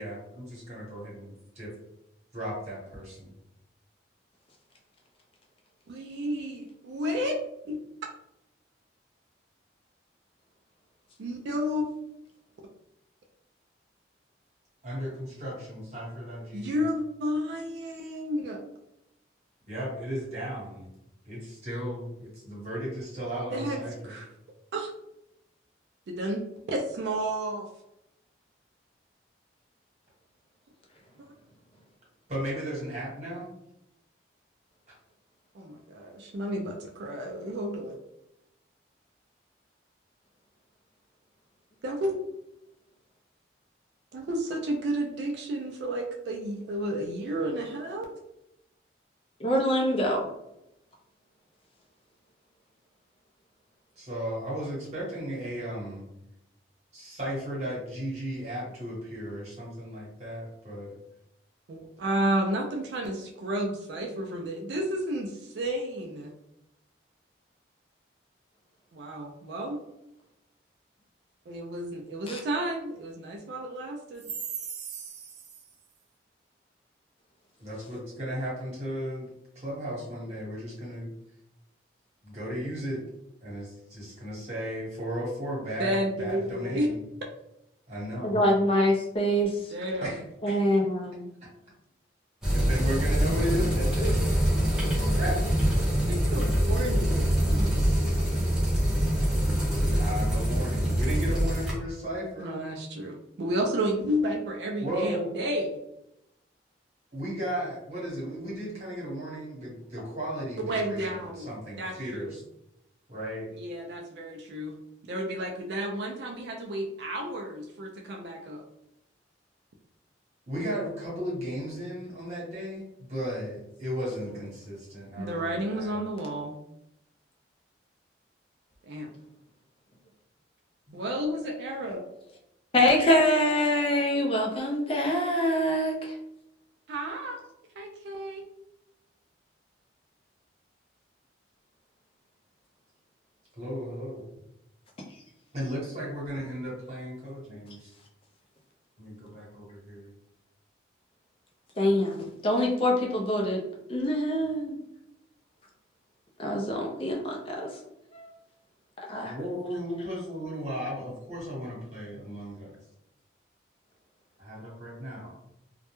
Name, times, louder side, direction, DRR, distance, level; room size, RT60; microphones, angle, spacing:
voice 1, 0.0-1.7 2.3-3.3 14.8-16.8 19.7-20.9 21.2-24.1 32.3-33.5 54.0-56.1 56.9-60.9 77.6-81.1 82.2-83.0 83.4-87.0 87.9-88.4 90.0-90.6 92.5-94.2 94.9-95.4 99.8-102.6 104.8-105.3 107.1-112.4 113.1-113.5 120.5-125.9 130.9-131.0 143.5-144.2 145.5-147.9 149.0-150.1 159.2-162.8 164.4-165.3, equal, 35° right, -6 dB, 1.0 m, -35 dB
voice 2, 5.9-7.4 7.6-7.8 11.2-11.8 16.5-18.6 23.5-24.3 24.7-24.9 26.1-26.4 26.7-27.7 35.5-38.0 41.8-42.1 44.1-48.1 61.7-66.3 68.9-69.8 71.5-75.3 85.8-87.0 89.7-90.1 95.0-95.2 96.1-97.9 102.4-105.7 110.6-111.5 111.8-112.4 113.5-114.8 115.0-118.6 124.3-124.4 125.2-126.6 128.8-129.1 130.9-132.0 136.9-137.4 137.8-138.5, right 1 dB, 70° right, 1 dB, 0.3 m, -32 dB
voice 3, 49.4-50.3 72.3-72.4 88.2-89.5 90.4-91.3 132.7-136.1 151.8-153.6 153.9-154.8 156.4-157.7 158.1-158.3 159.1-159.4, left 1 dB, 30° left, 0 dB, 0.4 m, -25 dB
sound 1, 92.4-101.7, equal, 5° right, 0.6 m, -25 dB
2.2 x 2.1 x 2.9 m, 0.84 s
head